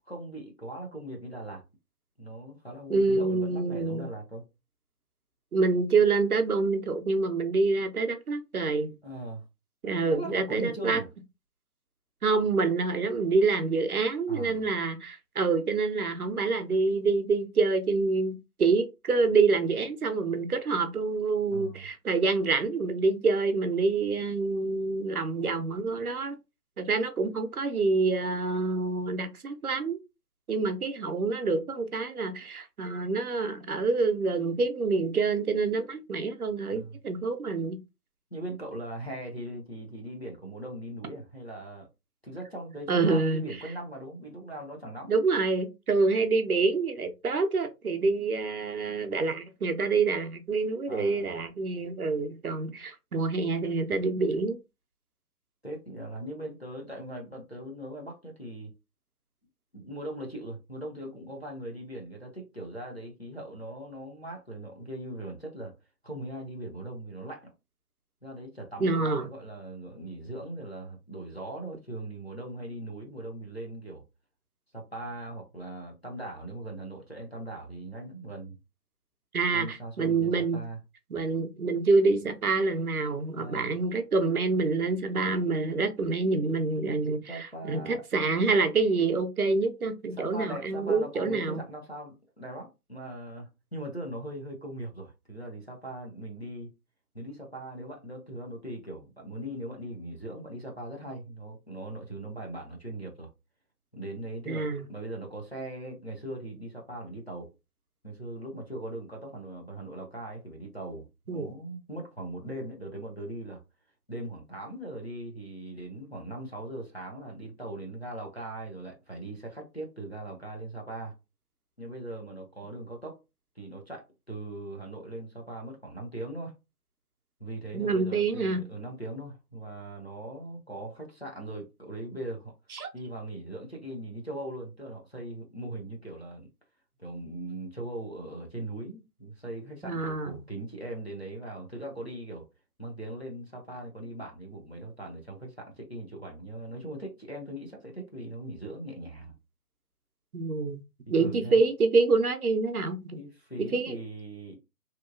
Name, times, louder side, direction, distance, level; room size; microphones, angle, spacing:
voice 1, 0.1-1.6 2.2-4.4 9.0-9.4 10.1-11.1 14.3-14.7 21.5-21.9 36.7-37.0 38.3-41.9 42.2-45.1 50.9-51.3 55.6-58.7 59.7-65.7 66.0-67.5 68.2-74.0 74.7-78.6 79.5-80.8 83.3-83.7 87.3-88.0 90.2-96.7 97.1-103.3 103.9-107.5 108.0-113.6 114.1-121.1 121.8-123.2 123.6-126.5 127.4-132.5 132.9-136.5 137.0-142.5 142.8-149.4 151.1-151.6 153.1-154.6, right 1 dB, 40° left, 0.6 m, -40 dB
voice 2, 2.9-4.1 5.5-8.9 9.8-11.0 12.2-26.4 26.8-30.0 30.5-37.8 42.9-43.4 45.1-54.6 68.8-69.3 79.3-80.6 81.1-91.6 104.5-104.8 111.3-111.5 127.7-128.6 132.7-132.9 139.8-140.3 150.3-150.8 151.1-153.2 153.6-154.0, right 4 dB, 60° right, 0.5 m, -27 dB
2.9 x 2.2 x 2.4 m
figure-of-eight pair, 180°, 50 cm